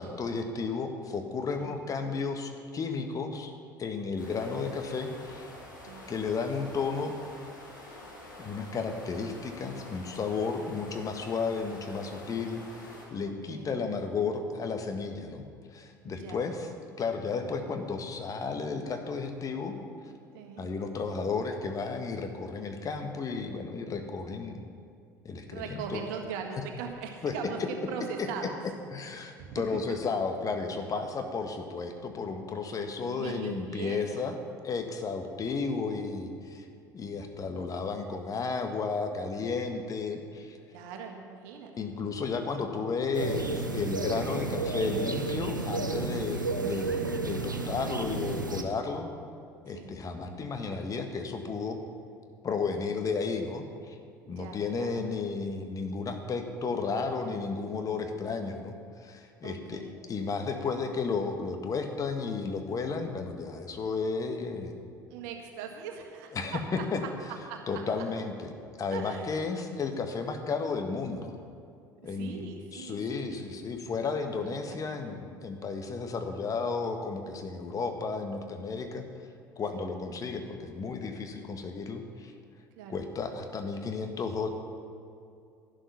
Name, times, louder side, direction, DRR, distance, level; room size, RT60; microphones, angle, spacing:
voice 1, 0.0-3.5 3.8-5.5 6.1-7.1 8.4-12.6 13.1-15.4 15.7-16.7 17.0-19.8 20.6-24.6 25.2-26.0 27.2-27.3 28.2-28.3 28.9-34.3 34.6-36.6 36.9-40.6 41.8-49.1 49.6-51.8 52.4-53.6 54.3-58.7 59.1-59.8 60.1-64.8 66.3-67.0 67.7-68.5 68.8-71.4 72.0-72.5 72.7-79.0 79.6-82.3 82.9-84.5, left 4 dB, 35° left, 5 dB, 1.5 m, -33 dB
sound 1, 4.2-13.1, left 1 dB, 85° left, 2.3 m, -47 dB
voice 2, 13.2-13.9 16.0-16.5 17.4-17.5 20.3-20.6 25.5-28.5 29.2-29.6 33.0-34.3 40.7-41.7 49.7-49.9 54.2-55.0 59.4-59.9 65.1-67.1 67.5-67.6 68.9-69.4 72.1-73.4 74.4-75.0 78.7-79.0 79.7-79.9 82.8-83.0, right 6 dB, 65° right, 3 dB, 1.6 m, -41 dB
sound 2, 43.1-48.6, right 3 dB, 90° right, 0.8 m, -32 dB
12.5 x 11.5 x 5.7 m, 2.4 s
figure-of-eight pair, 60°, 10 cm